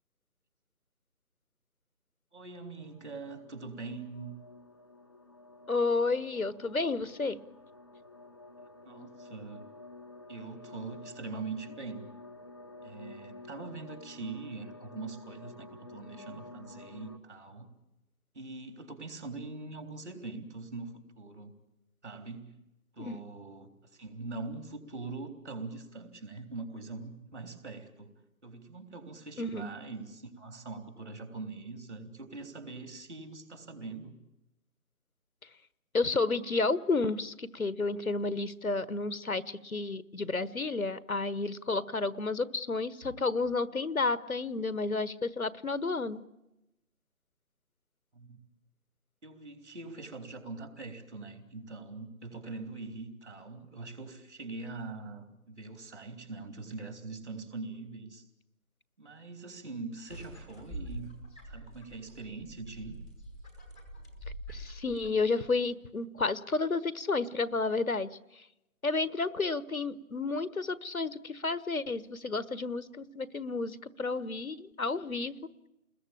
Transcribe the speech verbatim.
Oi, amiga, tudo bem? Oi, eu tô bem, e você? Nossa, eu tô extremamente bem. É, tava vendo aqui algumas coisas, né, que eu tô planejando fazer e tal. E eu tô pensando em alguns eventos no futuro, sabe? Hum. Tô, assim, não num futuro tão distante, né? Uma coisa mais perto. Eu vi que vão ter alguns Uhum. festivais em relação à cultura japonesa, que eu queria saber se você está sabendo. Eu soube de alguns que teve. Eu entrei numa lista num site aqui de Brasília, aí eles colocaram algumas opções, só que alguns não têm data ainda, mas eu acho que vai ser lá pro final do ano. Eu vi que o Festival do Japão tá perto, né? Então, eu tô querendo ir e tal. Eu acho que eu cheguei a ver o site, né, onde os ingressos estão disponíveis. Mas, assim, você já foi? Sabe como é que é a experiência de ir? Sim, eu já fui em quase todas as edições, pra falar a verdade. É bem tranquilo, tem muitas opções do que fazer. Se você gosta de música, você vai ter música pra ouvir ao vivo.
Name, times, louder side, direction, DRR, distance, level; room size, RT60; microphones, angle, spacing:
voice 1, 2.3-4.4 8.8-9.7 10.3-12.1 12.8-17.7 18.3-21.5 22.0-22.6 22.9-28.1 28.4-34.2 48.1-48.4 49.2-58.3 59.0-63.0, right 3 dB, 50° right, 7 dB, 3.9 m, -43 dB
sound 1, 2.8-17.2, left 2 dB, 15° left, 0.9 m, -51 dB
voice 2, 5.7-7.4 23.0-23.2 29.4-29.7 35.9-46.2 64.5-68.1 68.8-75.3, left 3 dB, 65° left, 16 dB, 1.3 m, -31 dB
sound 2, 60.1-65.7, right 1 dB, 5° right, 1.2 m, -45 dB
30.0 x 21.0 x 8.8 m, 0.93 s
figure-of-eight pair, 155°, 45 cm